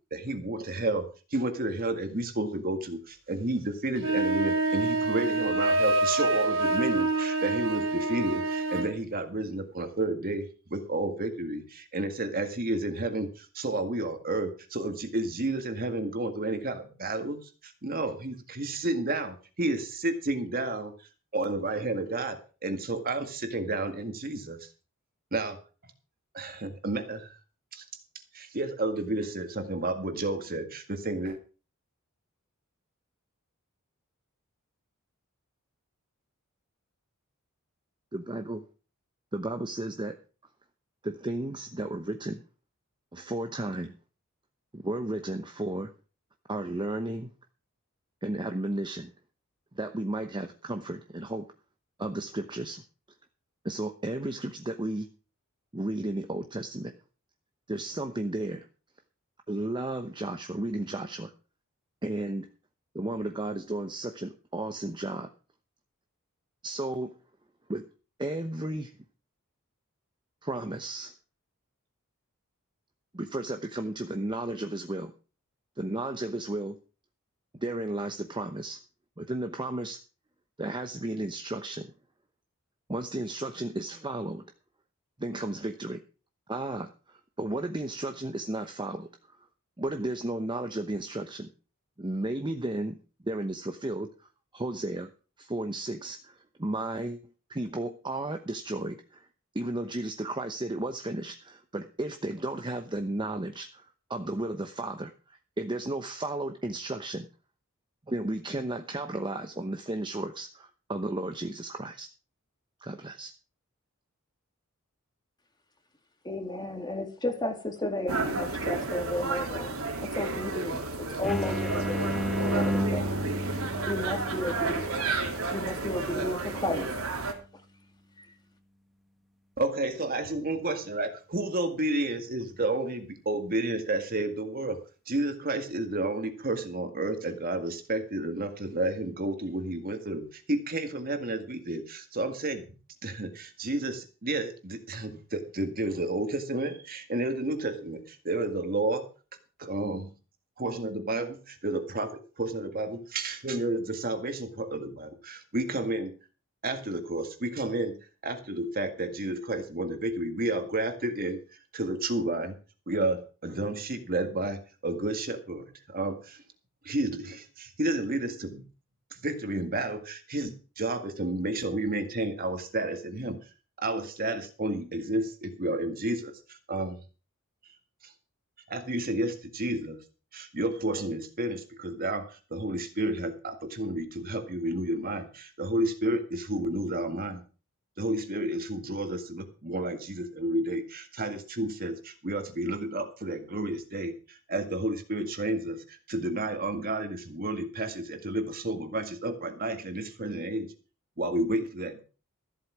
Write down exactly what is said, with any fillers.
that he went to hell. He went to the hell that we're supposed to go to, and he defeated the enemy, and he paraded him around hell to show all of his minions that he was defeated, and that he got risen up on the third day with all victory. And it said, as he is in heaven, so are we on earth. So is is Jesus in heaven going through any kind of battles? No, he's, he's sitting down. He is sitting down on the right hand of God. And so I'm sitting down in Jesus. Now, yes, Elder Davida said something about what Job said. The thing that The Bible, the Bible says that the things that were written aforetime were written for our learning and admonition, that we might have comfort and hope of the scriptures. And so every scripture that we read in the Old Testament, there's something there. I love Joshua, reading Joshua. And the woman of God is doing such an awesome job. So with every promise, we first have to come into the knowledge of his will. The knowledge of his will, therein lies the promise. Within the promise, there has to be an instruction. Once the instruction is followed, then comes victory. Ah, but what if the instruction is not followed? What if there's no knowledge of the instruction? Maybe then, therein is fulfilled Hosea four and six. My people are destroyed, even though Jesus the Christ said it was finished. But if they don't have the knowledge of the will of the Father, if there's no followed instruction, then we cannot capitalize on the finished works of the Lord Jesus Christ. God bless. Amen. And it's just as Sister Naomi has stressed over and over. It's obedience. It's all obedience. We must be obedient. We must be obedient to Christ. Okay, so I ask you one question, right? Whose obedience is the only obedience that saved the world? Jesus Christ is the only person on earth that God respected enough to let him go through what he went through. He came from heaven as we did. So I'm saying, Jesus, yes, there's the Old Testament and there's the New Testament. There is a law um, portion of the Bible. There's a prophet portion of the Bible. And there is the salvation part of the Bible. We come in after the cross. We come in after the fact that Jesus Christ won the victory. We are grafted in to the true vine. We are a dumb sheep led by a good shepherd. Um, he, he doesn't lead us to victory in battle. His job is to make sure we maintain our status in him. Our status only exists if we are in Jesus. Um, after you say yes to Jesus, your portion is finished, because now the Holy Spirit has opportunity to help you renew your mind. The Holy Spirit is who renews our mind. The Holy Spirit is who draws us to look more like Jesus every day. Titus two says we are to be looking up for that glorious day as the Holy Spirit trains us to deny ungodliness and worldly passions and to live a sober, righteous, upright life in this present age while we wait for that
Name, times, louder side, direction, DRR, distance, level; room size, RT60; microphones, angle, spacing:
voice 1, 0.1-20.9 21.3-24.7 25.3-25.6 26.3-27.4 27.7-27.8 28.3-31.4 129.6-134.8 135.1-142.6 143.0-149.1 149.6-150.1 150.6-156.2 156.6-158.0 158.2-161.4 161.7-162.5 162.9-166.4 166.8-168.6 169.2-173.4 173.8-177.0 178.0-178.1 178.7-180.0 180.3-187.4 188.0-200.7 201.2-202.0, right 2 dB, 45° right, 8 dB, 1.9 m, -31 dB
sound 1, 4.0-8.9, right 2 dB, 65° right, 3.3 m, -26 dB
voice 2, 38.1-38.6 39.3-40.2 41.0-42.4 43.1-43.9 44.7-45.9 46.5-47.3 48.2-49.1 49.7-51.4 52.0-52.8 53.6-55.1 55.7-56.9 57.7-58.7 59.5-61.3 62.0-62.5 62.9-65.3 66.6-67.2 67.7-67.8 68.2-68.9 70.4-71.1 73.1-75.1 75.8-76.8 77.6-78.8 79.2-80.0 80.6-81.9 82.9-84.5 85.2-86.0 86.5-89.4 89.8-91.5 92.0-93.0 93.2-94.3 94.5-95.1 95.4-97.2 97.5-99.3 99.5-107.3 108.1-112.1 112.8-113.3, right 1 dB, 20° right, 6 dB, 0.9 m, -34 dB
voice 3, 116.2-119.8 120.0-122.1 122.4-123.0 123.9-125.0 125.5-126.9, left 1 dB, 20° left, 6 dB, 2.2 m, -33 dB
sound 2, 118.1-127.3, right 3 dB, 80° right, 3.1 m, -32 dB
sound 3, 121.2-126.7, equal, ahead, 1.2 m, -33 dB
14.0 x 8.1 x 6.2 m, 0.34 s
head